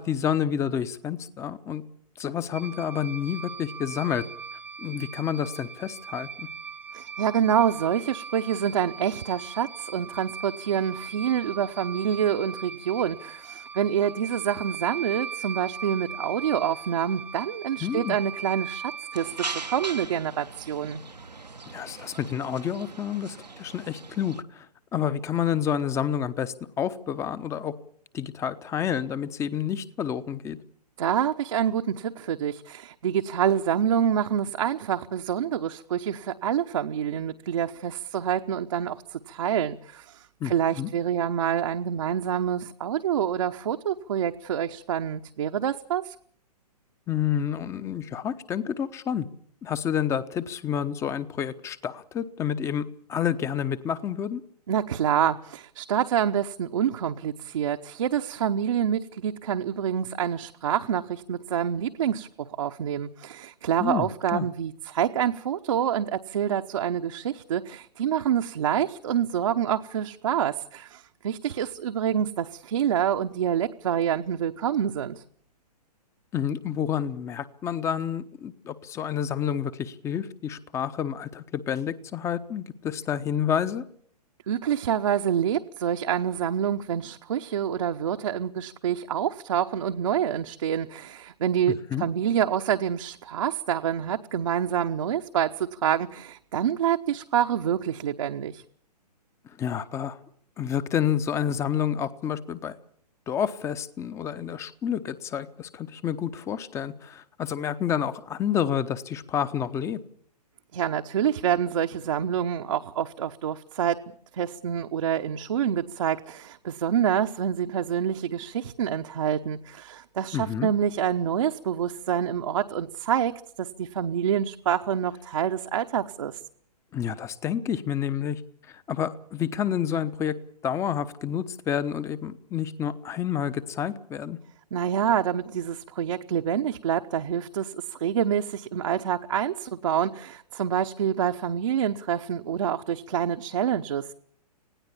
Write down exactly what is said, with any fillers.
die Sonne wieder durchs Fenster und sowas haben wir aber nie wirklich gesammelt. Wie kann man das denn festhalten? Ja, genau, solche Sprüche sind ein echter Schatz und transportieren viel über Familie und Region. Wenn ihr diese Sachen sammelt, zum Beispiel mit Audioaufnahmen, dann entsteht Hm. eine kleine Schatzkiste für kommende Generationen. Ja, ist das mit den Audioaufnahmen, das klingt ja schon echt klug. Aber wie kann man denn so eine Sammlung am besten aufbewahren oder auch digital teilen, damit sie eben nicht verloren geht? Da habe ich einen guten Tipp für dich. Digitale Sammlungen machen es einfach, besondere Sprüche für alle Familienmitglieder festzuhalten und dann auch zu teilen. Vielleicht Mhm. wäre ja mal ein gemeinsames Audio- oder Fotoprojekt für euch spannend. Wäre das was? Hm, und ja, ich denke doch schon. Hast du denn da Tipps, wie man so ein Projekt startet, damit eben alle gerne mitmachen würden? Na klar, starte am besten unkompliziert. Jedes Familienmitglied kann übrigens eine Sprachnachricht mit seinem Lieblingsspruch aufnehmen. Klare Hm, klar. Aufgaben wie zeig ein Foto und erzähl dazu eine Geschichte, die machen es leicht und sorgen auch für Spaß. Wichtig ist übrigens, dass Fehler und Dialektvarianten willkommen sind. Und woran merkt man dann, ob so eine Sammlung wirklich hilft, die Sprache im Alltag lebendig zu halten? Gibt es da Hinweise? Üblicherweise lebt solch eine Sammlung, wenn Sprüche oder Wörter im Gespräch auftauchen und neue entstehen. Wenn die Mhm. Familie außerdem Spaß darin hat, gemeinsam Neues beizutragen, dann bleibt die Sprache wirklich lebendig. Ja, aber wirkt denn so eine Sammlung auch zum Beispiel bei Dorffesten oder in der Schule gezeigt? Das könnte ich mir gut vorstellen. Also merken dann auch andere, dass die Sprache noch lebt. Ja, natürlich werden solche Sammlungen auch oft auf Dorfzeitfesten oder in Schulen gezeigt, besonders wenn sie persönliche Geschichten enthalten. Das schafft Mhm. nämlich ein neues Bewusstsein im Ort und zeigt, dass die Familiensprache noch Teil des Alltags ist. Ja, das denke ich mir nämlich. Aber wie kann denn so ein Projekt dauerhaft genutzt werden und eben nicht nur einmal gezeigt werden? Na ja, damit dieses Projekt lebendig bleibt, da hilft es, es regelmäßig im Alltag einzubauen, zum Beispiel bei Familientreffen oder auch durch kleine Challenges.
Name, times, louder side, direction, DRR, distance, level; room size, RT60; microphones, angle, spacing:
voice 1, 0.0-1.8 2.2-4.3 4.8-6.5 17.8-18.2 21.7-24.7 24.9-27.7 28.1-30.6 40.4-40.9 47.1-49.3 49.6-54.4 63.8-64.5 76.3-83.8 91.9-92.0 99.4-100.2 100.6-102.7 103.3-110.0 120.3-120.7 126.9-128.4 128.7-130.4 130.6-134.4, left 9 dB, 15° left, 14 dB, 0.9 m, -29 dB
sound 1, 2.5-20.1, right 6 dB, 10° right, 1.0 m, -39 dB
voice 2, 6.9-21.0 31.0-46.1 54.7-75.2 84.5-98.6 110.7-114.0 114.3-126.4 134.7-144.1, right 9 dB, 50° right, 5 dB, 1.0 m, -27 dB
sound 2, 19.1-24.4, right 4 dB, 80° right, 1.1 m, -40 dB
26.0 x 17.0 x 7.2 m, 0.62 s
figure-of-eight pair, 120°, 21 cm